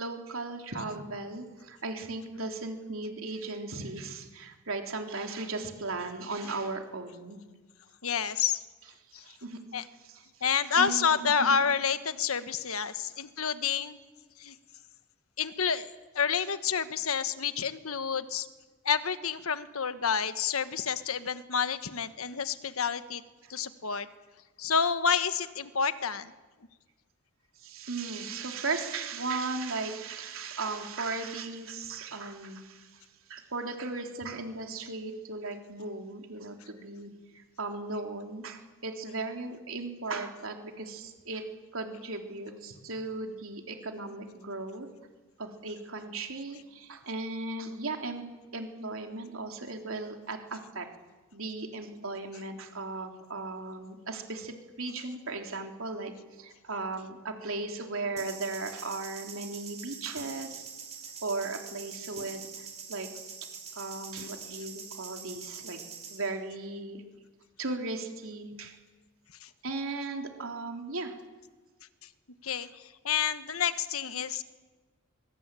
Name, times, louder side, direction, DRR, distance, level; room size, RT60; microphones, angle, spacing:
voice 1, 0.0-7.4 9.2-9.6 10.0-10.4 10.7-11.6 23.4-23.5 27.6-33.0 33.3-41.4 41.7-44.9 45.4-48.2 48.5-50.9 51.3-60.7 61.2-63.1 63.7-65.8 66.1-67.0 67.6-68.8 69.6-71.1, right 3 dB, 70° right, 3 dB, 3.5 m, -37 dB
voice 2, 8.0-8.6 9.1-9.2 9.7-9.8 10.4-14.0 14.4-14.5 15.4-15.9 16.1-18.5 18.8-23.2 23.5-24.1 24.6-26.3 69.4-69.5 72.4-74.4, left 6 dB, 85° left, 11 dB, 1.4 m, -29 dB
sound 1, 58.2-66.3, right 6 dB, 30° right, 4.8 m, -44 dB
23.5 x 23.0 x 9.2 m, 1.3 s
head